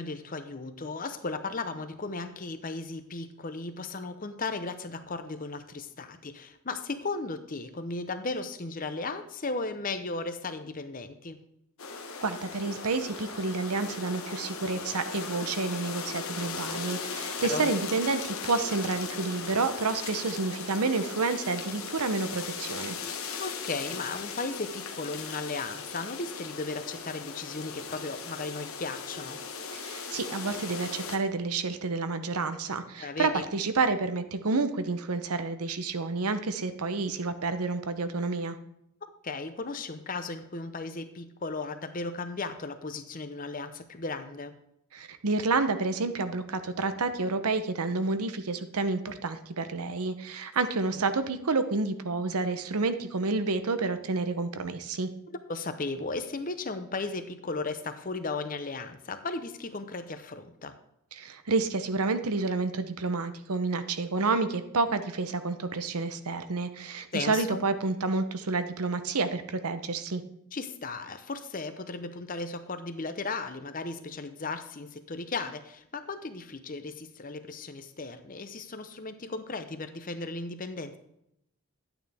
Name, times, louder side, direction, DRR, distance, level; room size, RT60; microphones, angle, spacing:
voice 1, 0.0-11.4 17.5-17.7 23.3-29.4 33.0-33.4 39.2-44.6 50.9-51.0 55.3-60.7 67.1-67.6 70.5-81.0, left 3 dB, 40° left, 9 dB, 0.7 m, -36 dB
sound 1, 11.8-31.2, left 5 dB, 70° left, 1.2 m, -38 dB
voice 2, 12.2-23.0 29.7-38.6 44.9-55.1 61.1-70.2, right 3 dB, 90° right, 10 dB, 0.8 m, -29 dB
11.5 x 9.1 x 3.5 m, 0.76 s
head